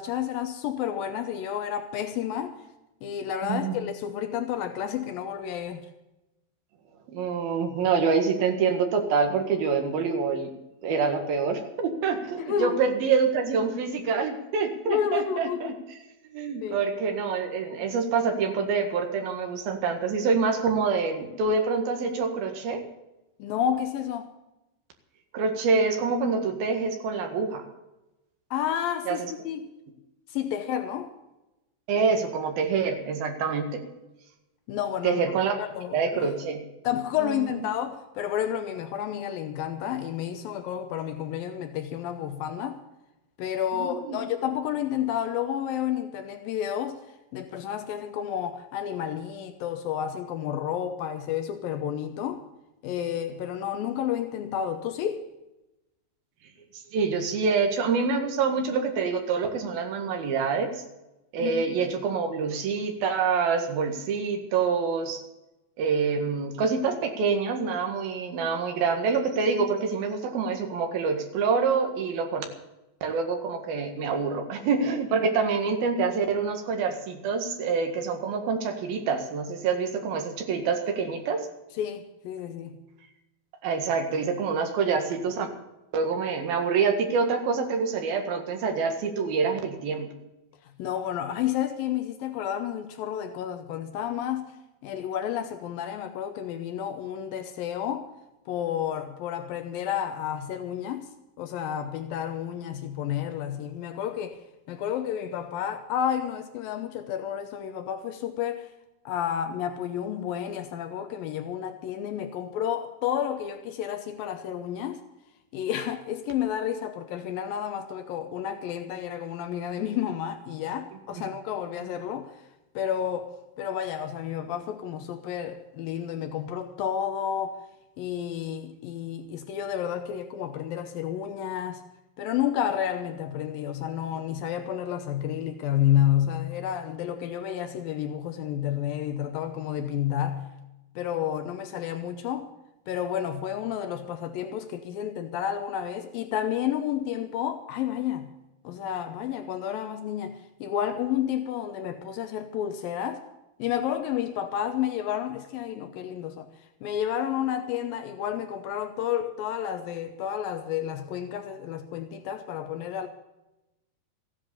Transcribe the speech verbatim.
chavas eran súper buenas y yo era pésima. Y la verdad es que le sufrí tanto a la clase que no volví a ir. Mm, no, yo ahí sí te entiendo total porque yo en voleibol era la peor. Yo perdí educación física Sí. porque no, en- esos pasatiempos de deporte no me gustan tanto. Sí soy más como de, ¿tú de pronto has hecho crochet? No, ¿qué es eso? Crochet es como cuando tú tejes con la aguja. Ah, Y sí, sí, haces sí. Sí, tejer, ¿no? eso, como tejer, exactamente. No, bueno, Tejer con la nunca máquina lo, de crochet. tampoco lo he intentado, pero por ejemplo a mi mejor amiga le encanta y me hizo, me acuerdo que para mi cumpleaños me tejí una bufanda, pero no, yo tampoco lo he intentado. Luego veo en internet videos de personas que hacen como animalitos o hacen como ropa y se ve súper bonito, eh, pero no, nunca lo he intentado. ¿Tú sí? Sí, yo sí he hecho, a mí me ha gustado mucho lo que te digo, todo lo que son las manualidades, eh, y he hecho como blusitas, bolsitos, em, cositas pequeñas, nada muy, nada muy grande, lo que te digo, porque sí me gusta como eso, como que lo exploro y lo corto, ya luego como que me aburro, porque también intenté hacer unos collarcitos eh, que son como con chaquiritas, no sé si has visto como esas chaquiritas pequeñitas. Sí, sí, sí, sí. Exacto, hice como unos collarcitos, tam- luego me, me aburrí. ¿A ti qué otra cosa te gustaría de pronto ensayar si tuvieras el tiempo? No, bueno, ay, ¿sabes qué? Me hiciste acordarme de un chorro de cosas. Cuando estaba más, eh, igual en la secundaria, me acuerdo que me vino un deseo por, por aprender a, a hacer uñas, o sea, a pintar uñas y ponerlas. Y me acuerdo que, me acuerdo que mi papá, ay, no, es que me da mucho terror eso. Mi papá fue súper, ah, me apoyó un buen y hasta me acuerdo que me llevó a una tienda y me compró todo lo que yo quisiera así para hacer uñas. Y es que me da risa porque al final nada más tuve como una clienta y era como una amiga de mi mamá y ya, o sea, nunca volví a hacerlo, pero, pero vaya, o sea, mi papá fue como súper lindo y me compró todo y, y es que yo de verdad quería como aprender a hacer uñas, pero nunca realmente aprendí, o sea, no, ni sabía poner las acrílicas ni nada, o sea, era de lo que yo veía así de dibujos en internet y trataba como de pintar, pero no me salía mucho. Pero bueno, fue uno de los pasatiempos que quise intentar alguna vez. Y también hubo un tiempo, ay vaya, o sea, vaya, cuando era más niña, igual hubo un tiempo donde me puse a hacer pulseras. Y me acuerdo que mis papás me llevaron, es que, ay no, qué lindos son. Me llevaron a una tienda, igual me compraron todo, todas las de, todas las de las cuencas, las cuentitas para poner al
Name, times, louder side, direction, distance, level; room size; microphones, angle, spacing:
voice 1, 0.0-2.7 3.0-5.9 12.4-12.8 14.9-15.8 16.6-16.8 23.4-24.3 28.5-29.8 30.3-31.2 34.7-35.2 35.6-36.3 36.8-42.8 43.4-47.1 47.3-52.5 52.8-55.3 61.4-61.7 81.8-82.8 90.6-94.6 94.8-98.1 98.5-101.1 101.4-108.7 109.1-115.0 115.5-122.5 122.7-127.7 128.0-131.8 132.2-140.5 141.0-142.5 142.9-148.3 148.6-153.3 153.6-163.1, left 10 dB, 80° left, 2.7 m, -30 dB
voice 2, 7.1-10.5 10.8-15.7 16.3-22.8 25.3-27.6 29.1-29.2 31.9-33.8 35.0-35.6 35.9-36.6 37.2-37.5 43.8-44.2 56.9-60.8 61.3-65.2 65.8-72.5 73.0-81.5 83.6-85.5 85.9-90.1, right 5 dB, 90° right, 3.7 m, -26 dB
15.5 x 10.5 x 7.0 m
omnidirectional pair, 4.1 m